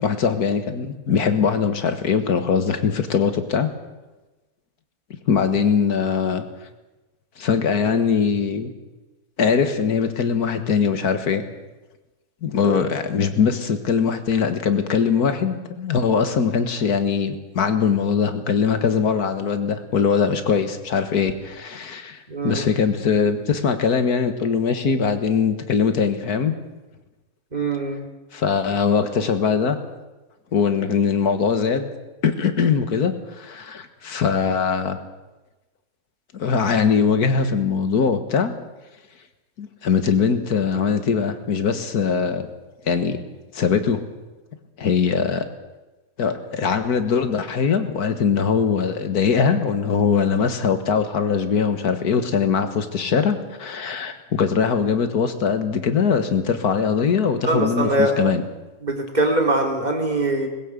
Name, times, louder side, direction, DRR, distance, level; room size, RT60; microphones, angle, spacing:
voice 1, 0.0-3.7 5.3-6.4 7.4-8.7 9.4-11.4 12.4-26.5 28.3-29.8 30.5-31.9 32.2-35.0 36.3-38.5 39.6-42.4 42.9-43.2 43.5-44.0 44.8-45.5 46.2-58.4, left 6 dB, 90° left, 9 dB, 2.0 m, -21 dB
voice 2, 22.3-22.6 27.5-28.1 57.5-58.2 58.8-60.5, right 2 dB, 30° right, 2 dB, 3.0 m, -22 dB
20.5 x 16.0 x 8.3 m, 1.1 s
omnidirectional pair, 1.6 m